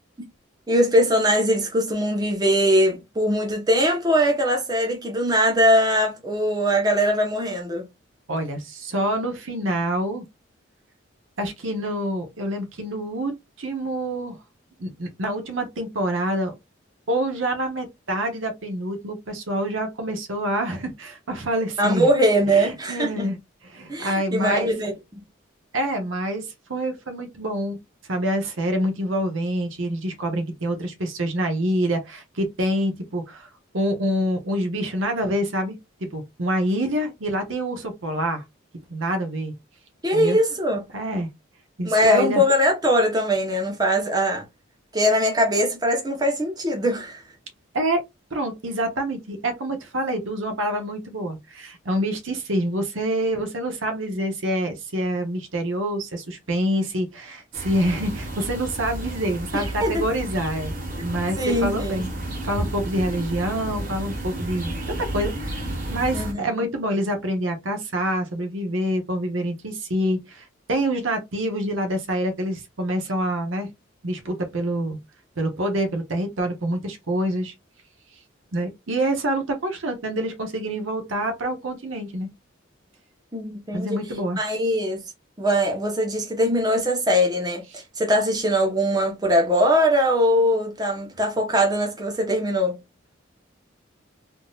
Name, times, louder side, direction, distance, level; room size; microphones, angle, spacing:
voice 1, 0.7-7.9 21.8-23.3 23.9-25.2 40.0-40.8 41.8-44.4 44.9-47.2 59.5-60.0 61.4-62.0 66.1-66.7 83.3-84.0 84.4-85.0 85.4-92.8, equal, 20° right, 0.8 m, -21 dB
voice 2, 8.3-10.2 11.4-14.4 14.8-16.5 17.1-22.1 22.5-23.4 23.6-24.7 25.7-27.8 28.1-33.5 33.7-35.8 36.1-38.4 38.9-39.5 40.1-40.4 40.9-41.3 41.8-42.4 47.7-48.0 48.3-60.7 61.0-62.1 62.4-73.7 74.0-75.0 75.4-77.5 78.5-82.3 83.7-84.4, right 1 dB, 75° right, 0.9 m, -26 dB
sound 1, 57.5-66.3, right 1 dB, 40° right, 1.2 m, -31 dB
3.7 x 2.7 x 2.4 m
head